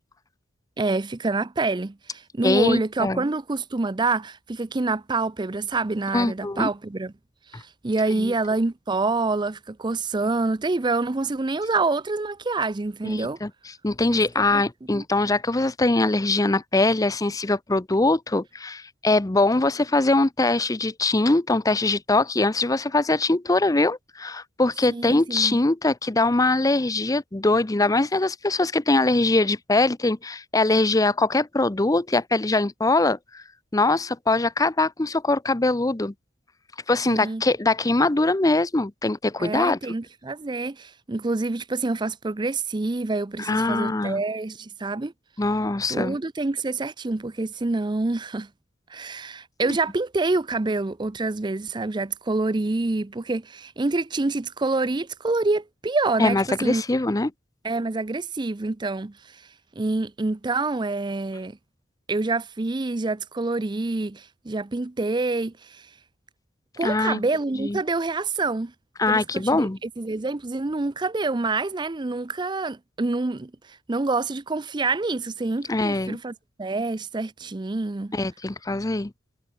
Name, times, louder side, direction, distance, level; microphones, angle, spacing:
voice 1, 0.8-7.1 7.5-13.4 14.1-14.6 14.9-15.0 24.9-25.6 37.1-37.4 39.4-45.1 45.9-48.5 48.9-56.8 57.6-59.1 59.8-61.5 62.1-65.8 66.8-68.7 69.1-73.5 73.9-76.3 76.6-78.1, right 3 dB, 25° right, 0.5 m, -27 dB
voice 2, 2.4-3.2 6.1-6.7 7.5-7.6 8.2-8.3 13.0-13.5 13.8-33.4 33.7-36.1 36.9-39.8 43.4-44.2 45.4-46.2 56.2-57.3 66.8-67.2 67.6-67.8 69.0-69.8 75.7-76.2 78.1-79.1, left 2 dB, 20° left, 0.6 m, -22 dB
head